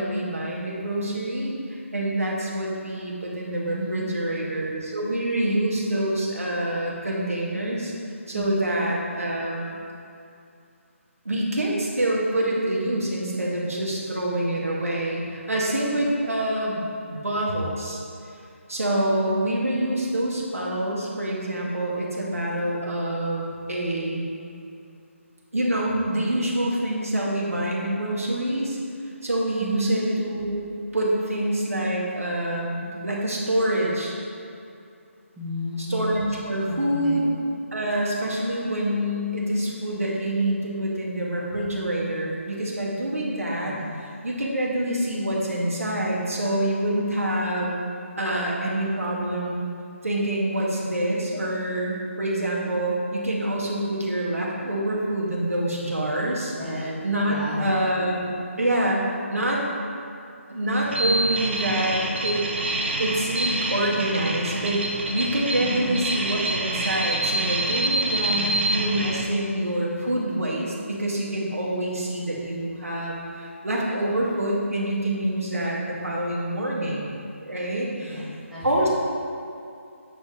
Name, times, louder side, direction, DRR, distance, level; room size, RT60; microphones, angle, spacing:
voice 1, 0.0-7.9 8.3-9.7 11.2-18.0 18.7-24.2 25.5-28.8 29.2-30.6 30.9-34.1 35.8-37.3 37.7-47.8 48.2-49.6 50.0-56.5 57.0-58.3 58.6-59.6 60.5-62.4 63.0-64.8 65.1-77.1 77.4-78.3 78.6-78.9, right 1 dB, 80° right, -4 dB, 2.2 m, -26 dB
voice 2, 3.6-4.1 8.3-8.6 29.6-30.0 35.4-35.9 36.7-37.2 43.6-43.8 56.6-56.9 57.3-57.6 65.6-66.0 68.3-68.6 77.9-78.9, equal, 5° right, -12 dB, 1.8 m, -32 dB
sound 1, 60.8-69.3, right 2 dB, 50° right, 1.4 m, -27 dB
9.3 x 5.1 x 5.1 m, 2.5 s
figure-of-eight pair, 155°, 8 cm